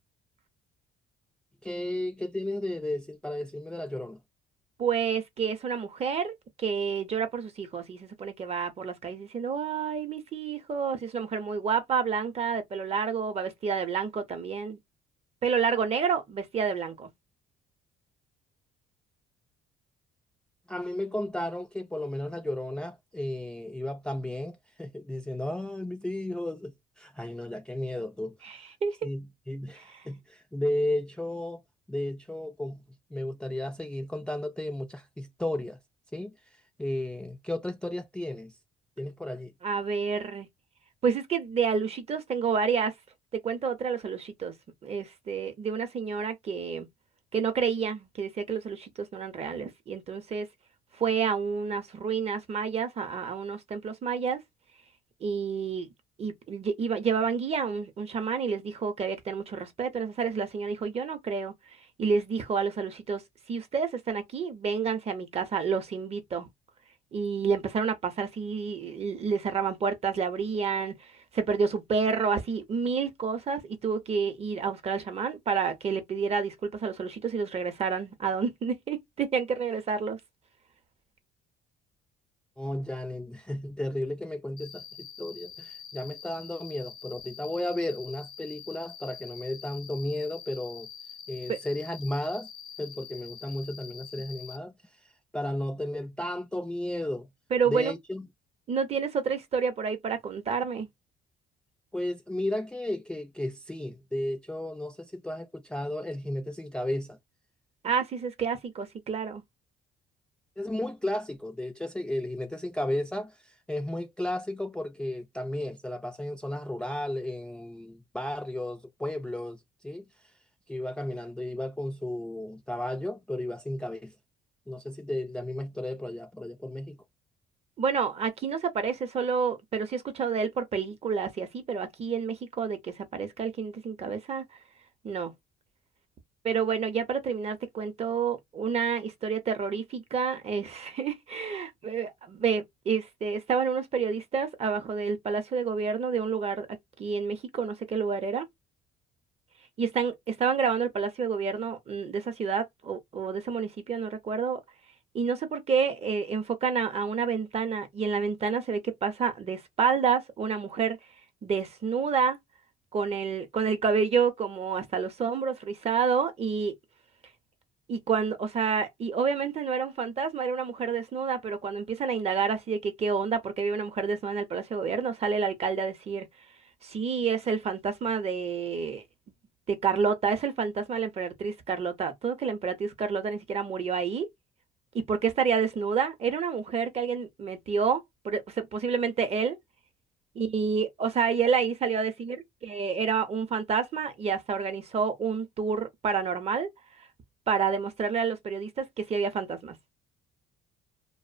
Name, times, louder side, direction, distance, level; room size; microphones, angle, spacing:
voice 1, 1.6-4.2 20.7-28.4 29.0-31.6 31.9-32.8 33.1-35.8 36.1-36.3 36.8-38.5 39.0-39.5 82.6-90.9 91.3-92.5 92.8-94.7 95.3-97.3 97.7-98.3 101.9-107.2 110.6-120.1 120.7-124.2 124.7-127.0, left 1 dB, 5° left, 0.3 m, -34 dB
voice 2, 4.8-6.3 6.6-14.8 15.4-17.1 28.8-29.0 29.8-30.0 39.6-40.5 41.0-42.9 43.3-44.5 44.8-46.9 47.3-50.5 51.0-54.4 55.2-55.9 56.2-61.5 62.0-63.2 63.5-66.5 67.1-80.2 91.5-91.6 97.5-97.9 98.7-100.9 107.8-109.4 127.8-134.4 135.0-135.3 136.4-148.4 149.8-154.6 155.1-161.0 161.4-162.4 162.9-166.7 167.9-176.3 176.8-179.0 179.7-184.3 184.9-189.6 190.3-196.7 197.5-199.7, right 6 dB, 40° right, 0.6 m, -29 dB
Cricket, 84.6-94.6, left 8 dB, 60° left, 0.7 m, -45 dB
2.5 x 2.0 x 2.4 m
cardioid pair, 110°, 17 cm